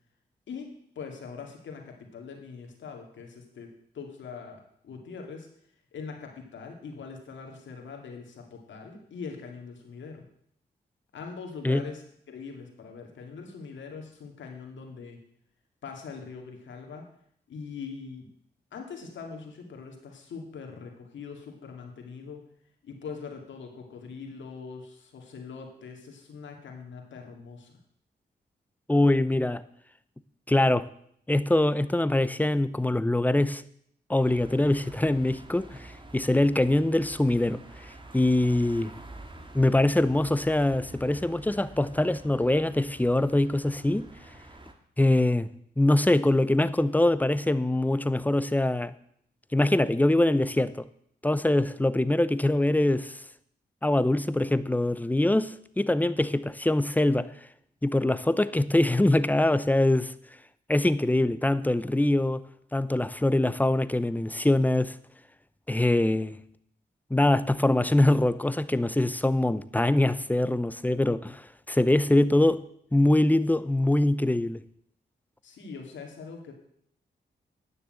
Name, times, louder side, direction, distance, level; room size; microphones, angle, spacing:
voice 1, 1.0-5.5 5.9-10.2 11.1-15.2 15.8-17.0 17.5-18.3 18.7-22.4 22.8-27.7 75.4-76.5, left 5 dB, 85° left, 2.3 m, -42 dB
voice 2, 28.9-29.6 30.5-30.9 31.3-33.6 34.1-38.9 39.5-44.1 45.0-48.9 49.5-50.9 51.2-53.1 53.8-57.3 57.8-60.1 60.7-62.4 62.7-65.0 65.7-66.4 67.1-72.6 72.9-74.6, left 1 dB, 10° left, 0.7 m, -23 dB
sound 1, 34.2-44.7, right 1 dB, 25° right, 1.8 m, -48 dB
10.0 x 6.8 x 7.7 m
cardioid pair, 55°, 19 cm